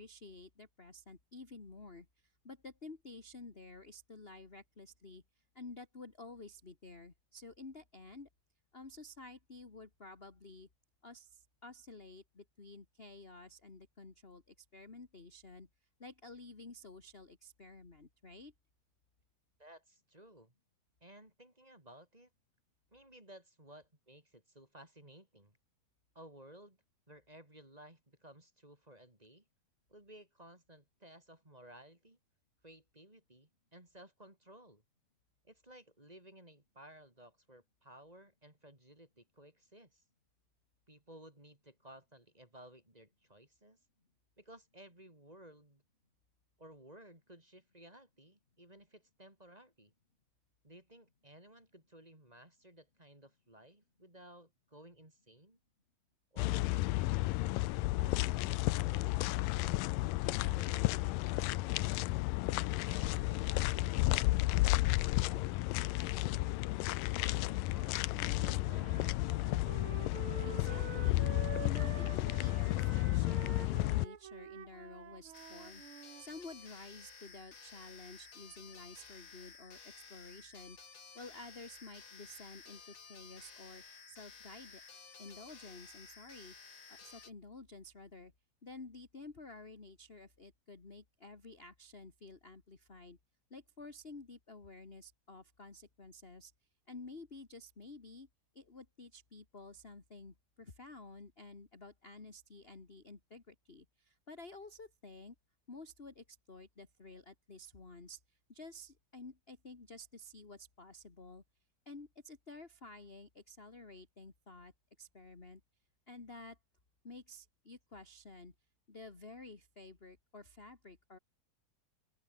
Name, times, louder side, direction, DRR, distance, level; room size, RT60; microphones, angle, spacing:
voice 1, 0.0-5.2 5.5-8.3 8.7-10.7 11.0-15.7 16.0-18.5 70.4-71.3 71.6-84.8 85.2-88.3 88.6-93.2 93.5-96.5 96.9-98.3 98.5-105.3 105.7-111.4 111.8-114.7 115.0-115.6 116.1-116.6 117.0-118.5 118.9-121.2, left 3 dB, 25° left, 1.5 m, -52 dB
voice 2, 19.6-20.5 21.0-22.3 22.9-25.6 26.1-26.8 27.1-29.4 29.9-32.2 32.6-34.8 35.4-40.0 40.9-43.8 44.4-45.8 46.6-49.9 50.6-55.6 56.3-58.5 58.7-59.8 60.2-61.7 62.8-64.3 64.5-65.6 66.1-69.2, right 1 dB, 10° right, 4.1 m, -57 dB
sound 1, 56.4-74.1, left 19 dB, 80° left, 2.2 m, -32 dB
Wind instrument woodwind instrument, 68.1-76.2, right 9 dB, 60° right, 1.4 m, -48 dB
sound 2, 75.3-87.3, left 5 dB, 45° left, 4.9 m, -54 dB
open air
omnidirectional pair, 4.2 m